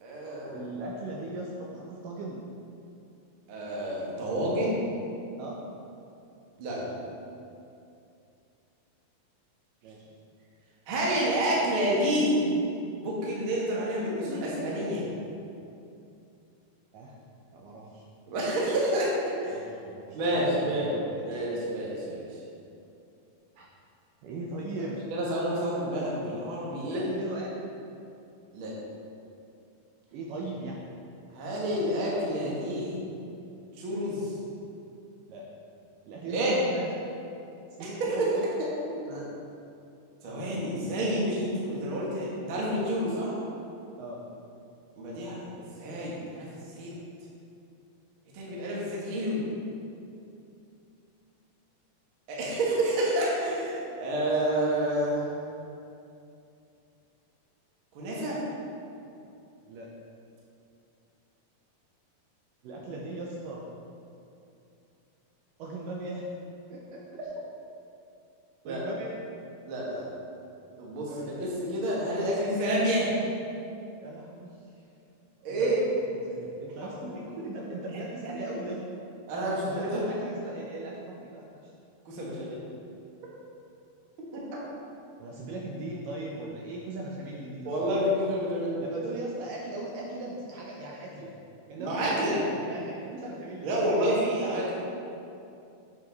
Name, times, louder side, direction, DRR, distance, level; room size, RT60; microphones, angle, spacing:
voice 1, 0.0-0.6 3.5-4.9 6.6-6.9 10.9-12.5 13.0-15.0 18.3-19.1 19.4-19.6 20.1-20.9 21.2-22.4 25.1-27.1 28.5-28.7 31.3-33.0 33.8-34.3 36.3-36.6 37.8-38.7 39.0-39.2 40.2-43.4 45.0-45.5 45.7-46.5 46.7-46.9 48.3-49.4 52.3-55.3 57.9-58.4 62.8-62.9 68.6-68.8 69.6-70.1 70.8-73.1 75.4-75.8 76.8-77.2 78.4-78.6 79.3-80.0 82.0-82.6 84.3-84.4 87.6-88.8 91.8-92.4 93.6-94.8, right 1 dB, 60° right, -5 dB, 1.3 m, -29 dB
voice 2, 0.5-2.4 5.4-5.6 9.8-10.1 16.9-17.2 17.5-18.1 19.5-21.5 23.6-23.7 24.2-25.0 26.9-27.6 30.1-30.9 35.3-35.5 36.0-36.9 37.8-38.5 44.0-44.2 59.6-59.9 62.6-63.6 65.6-66.3 66.7-67.2 68.7-69.2 71.1-71.3 74.0-74.8 75.4-75.9 76.1-78.8 79.7-81.7 85.2-87.7 88.8-91.4 91.7-93.7, right 2 dB, 80° right, -2 dB, 2.0 m, -39 dB
7.6 x 4.9 x 3.9 m, 2.6 s
omnidirectional pair, 4.3 m